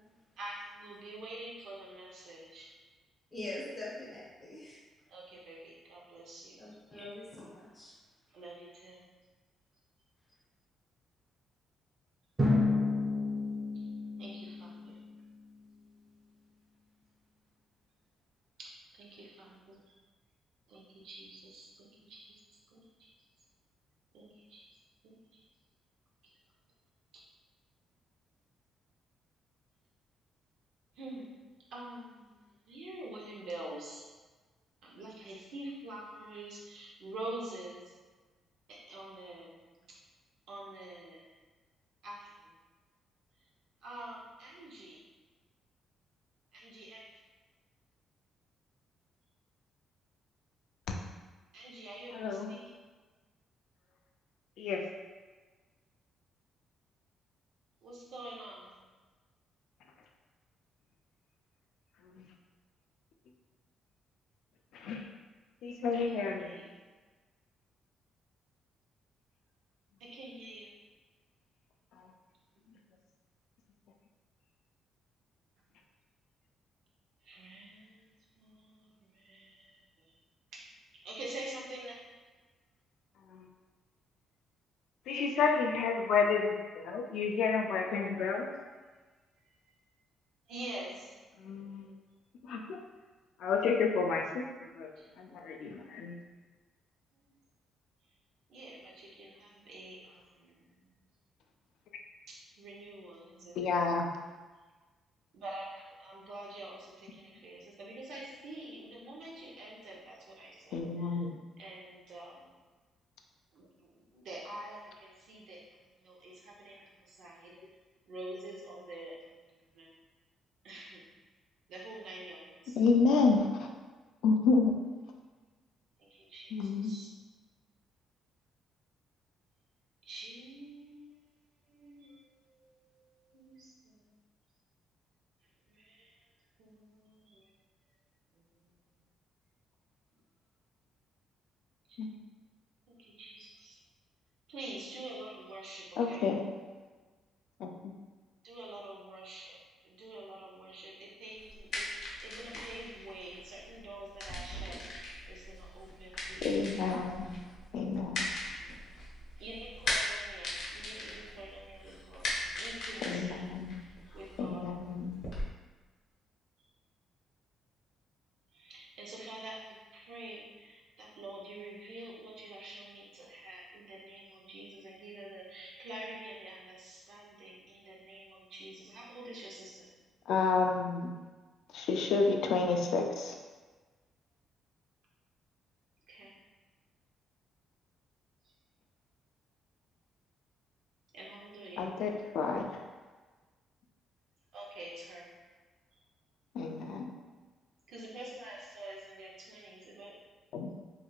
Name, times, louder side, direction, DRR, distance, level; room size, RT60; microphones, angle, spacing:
voice 1, 0.4-2.8 5.1-6.6 8.3-9.0 13.7-13.8 14.2-15.0 18.6-20.0 20.7-23.1 24.1-24.8 25.0-25.4 30.9-31.3 31.7-32.3 32.7-34.1 34.8-37.9 38.7-39.6 39.9-40.0 40.5-41.3 42.0-42.6 43.8-45.0 46.5-47.2 51.5-52.7 57.8-58.7 66.1-66.8 70.0-70.7 77.2-80.1 80.5-80.6 80.9-82.1 89.5-89.6 90.5-91.1 95.0-95.4 97.2-97.3 98.5-100.9 102.3-103.7 105.3-111.2 111.6-112.5 113.5-115.6 116.0-117.6 118.1-120.0 120.6-121.1 121.7-122.8 126.1-127.1 130.0-131.2 131.7-134.1 135.7-136.2 136.6-137.5 138.3-138.7 141.9-142.0 142.9-143.8 144.5-146.3 148.4-149.6 149.8-154.8 155.2-156.6 159.4-163.4 164.1-164.6 168.5-179.9 186.1-186.3 191.1-191.9 194.5-195.3 195.9-196.0 197.9-200.2, right 1 dB, 75° right, -3 dB, 0.7 m, -47 dB
voice 2, 3.3-4.8 6.6-7.9, left 2 dB, 20° left, -6 dB, 0.9 m, -43 dB
Drum, 12.4-15.1, left 2 dB, 10° right, 0.5 m, -31 dB
voice 3, 52.1-52.5 54.6-54.8 62.1-62.3 64.7-65.1 65.6-66.5 83.3-83.5 85.1-88.5 91.4-91.9 92.5-92.8 93.4-94.9 95.2-96.2 103.6-104.1 110.7-111.4 122.8-123.7 124.2-124.7 126.5-126.9 142.0-142.1 146.0-146.4 147.6-147.7 156.4-157.3 157.7-158.3 163.1-163.7 164.4-165.2 180.3-181.2 181.7-183.3 191.8-192.6 196.5-197.1 200.5-200.7, left 4 dB, 75° left, 3 dB, 0.3 m, -30 dB
sound 1, 151.4-165.4, left 1 dB, 60° left, 0.7 m, -40 dB
3.2 x 2.9 x 2.3 m, 1.3 s
cardioid pair, 160°, 0 cm